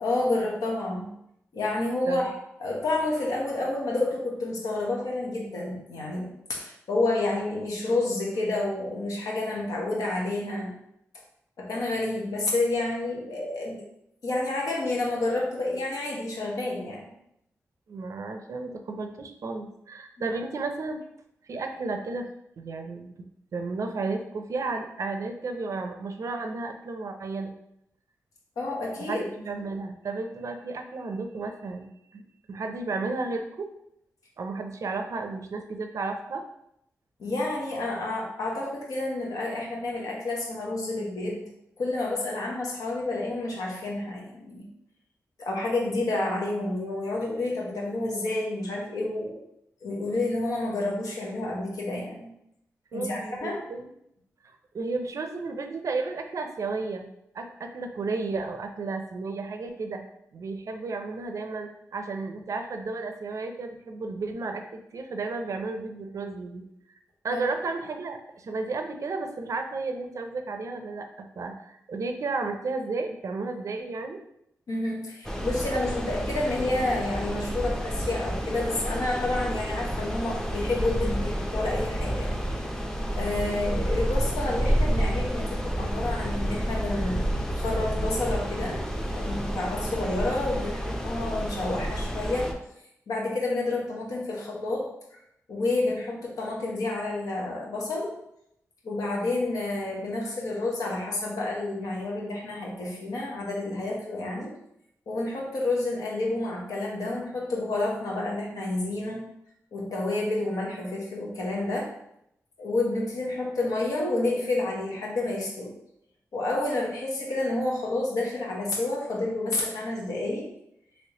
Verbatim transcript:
آه جرّبتها، يعني هو تمام. طعمه في الأول أول ما دُقته كنت مستغرباه فعلًا جدًا، يعني هو يعني مش رُز كده ومش حاجة أنا متعوّدة عليها، فكان غريب، بس يعني آآ يعني عجبني لمّا جرّبته ب يعني عادي شغّال يعني. ما عشان ما تقبّلتوش خالص. طَب أنتِ مثلًا في أكلة كده ف يعني بتعملوها في عيلتكم فيها عاد عادات كده بيبقى مشهورة عندها أكلة معيّنة آه ما حدّش أكيد. بيعملها، طَب أنتم بقى في أكلة عندكم مثلًا ما حدّش بيعملها غيركم أو ما حدّش يعرفها مش ناس كتير تعرفها؟ يعني أ أ أعتقد كده إن ال إحنا بنعمل أكلة اسمها رُز بالبيض، كل ما باسأل عنها أصحابي بالاقيهم مش عارفينها يعني أو حاجة جديدة عليهم ويقعدوا يقولوا لي طَب بتعملوها إزاي ومش عارف إيه و ويقولوا لي إن هُم ما جرّبوش يعملوها قبل كده يعني، أنتِ رُز عارفاها؟ بالبيض هي مش رُز بالبيض دي تقريبًا أكلة آسيوية، أك أكلة كورية أو أكلة صينية حاجة كده، بيحبّوا يعملوها دايمًا عشان أنتِ عارفة الدول الآسيوية كده بيحبّوا البيض مع الأكل كتير، فدايمًا بيعملوا البيض بالرُز دي. أنا آه. جرّبت أعمل حاجة شبه دي قبل كده، بس مش عارفة هي اللي أنتِ قصدِك عليها والّا لأ، فقولي لي كده عملتيها إزاي، بتعملوها إزاي يعني؟ اهم. بُصّي أنا مش متأكدة إن هي يعني مشهورة في آسيا أو كده، بس أنا طبعًا يعني عارفة إن هُم بيحبّوا البيض ولا أي حاجة. آآ الوصفة اللي إحنا بنعملها دي بتبقى عبارة عن إن إحنا بنخرّط بصلة كده مكعبات صغيّرة وبنحطها نشوّحها شوية، بعد كده بنضرب طماطم في الخلاط وبنحط الطماطم دي على ال البصل، وبعدين بنغسل الرز على حسب بقى المعيار اللي إحنا هيكفّينا، عدد اللي هياكلوا يعني، وبنحط الرز نقلّبه مع الكلام ده ونحط بهاراتنا بقى اللي إحنا عايزينه والتوابل وملح وفلفل والكلام ده، وبنبتدي نحط المَيّة ونقفل عليه لحد ما يستوي، وأول ما بنحس كده إن هو خلاص داخل على سِوَى فاضل له بس خمس دقايق،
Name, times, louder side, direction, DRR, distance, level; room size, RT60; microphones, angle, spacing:
voice 1, 0.0-1.1 1.5-2.3 2.6-10.7 11.6-13.8 14.2-17.0 20.2-20.3 28.6-29.2 37.2-41.5 41.8-44.7 45.4-49.4 49.8-52.3 52.9-53.6 67.3-67.4 74.7-82.3 83.1-92.6 93.1-94.9 95.5-98.2 98.8-104.5 105.1-109.2 109.7-111.9 112.6-115.7 116.3-120.5, left 2 dB, 80° left, -2 dB, 0.9 m, -29 dB
voice 2, 17.9-21.0 21.4-22.3 22.6-23.2 23.5-27.5 29.0-32.2 32.5-33.7 34.4-36.4 52.9-53.9 54.4-57.1 57.3-60.0 60.3-66.6 66.9-67.0 67.2-74.2, right 3 dB, 65° right, 6 dB, 0.5 m, -33 dB
sound 1, 75.2-92.5, equal, 10° left, 0.6 m, -29 dB
3.1 x 2.9 x 2.9 m, 0.77 s
cardioid pair, 50°, 6 cm